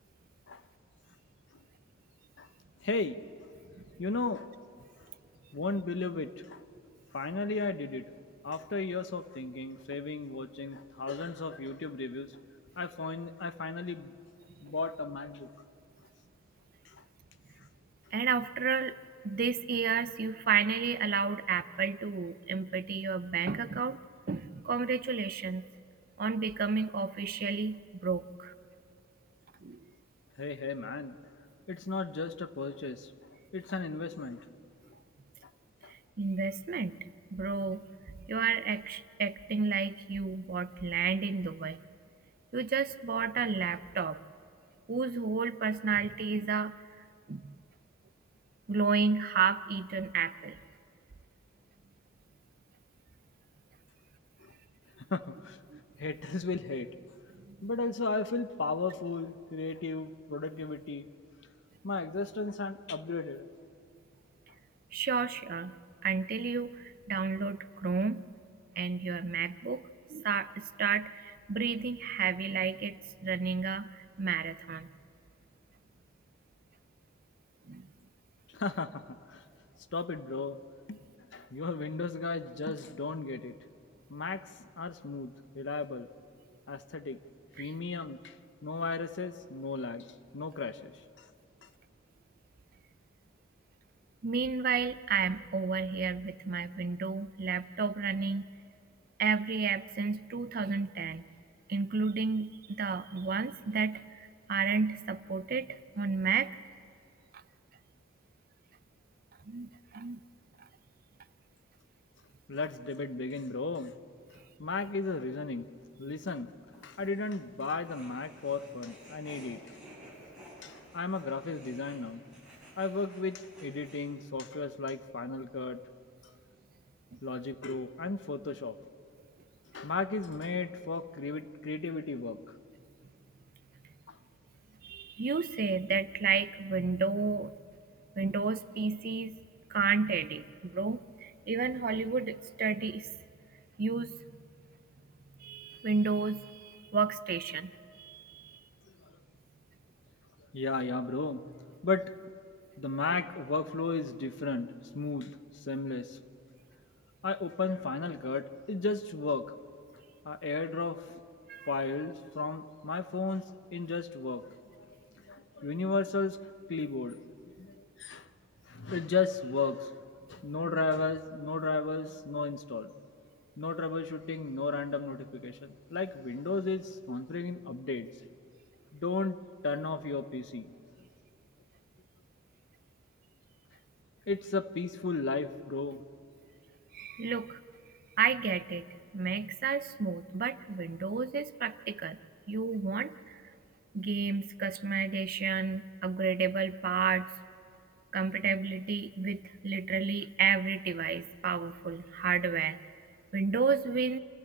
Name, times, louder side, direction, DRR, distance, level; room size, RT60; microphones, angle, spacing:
voice 1, 2.8-3.2 4.0-4.5 5.5-6.6 7.1-8.1 8.4-12.3 12.8-14.1 14.6-15.5 17.0-17.1 30.4-31.2 31.7-33.1 33.5-34.4 35.4-35.5 35.8-35.9 54.4-54.5 55.0-55.6 56.0-56.9 57.6-61.1 61.8-63.5 78.5-79.0 79.3-79.4 79.9-80.6 80.9-81.0 81.3-83.5 84.1-84.4 84.8-86.1 86.7-87.2 87.5-88.3 88.6-90.1 90.3-90.9 112.5-113.9 114.6-115.7 116.0-116.5 116.8-119.6 120.6-122.2 122.8-125.8 127.2-128.8 129.7-132.4 134.1-134.2 150.5-151.4 151.8-152.1 152.8-155.4 155.6-156.2 157.2-159.5 160.2-161.1 161.7-163.4 163.7-164.9 165.3-166.4 166.7-167.2 167.6-168.3 168.7-169.9 170.3-172.9 173.6-178.1 178.9-179.4 179.6-180.7 184.3-186.0, left 4 dB, 65° left, 12 dB, 0.7 m, -34 dB
voice 2, 18.1-18.9 19.2-24.0 24.3-25.7 26.2-28.5 29.6-29.8 36.2-37.0 37.3-41.8 42.5-44.2 44.9-46.8 47.3-47.4 48.7-50.6 55.7-55.8 57.5-57.6 64.9-65.7 66.0-68.2 68.8-69.8 70.1-73.0 73.2-74.9 77.7-77.9 87.6-87.7 94.2-98.5 99.2-101.2 101.7-106.5 109.5-110.2 127.1-127.2 134.8-137.5 138.2-139.3 139.7-143.1 143.8-144.1 145.4-147.7 148.0-148.6 161.5-161.7 186.9-187.6 188.2-188.9 189.1-192.2 192.5-193.3 193.9-197.3 198.1-202.8 203.3-204.2, right 5 dB, 50° right, 15 dB, 0.5 m, -31 dB
sound 1, 116.7-124.1, equal, 5° right, 7.7 m, -54 dB
27.5 x 14.5 x 8.8 m, 2.4 s
head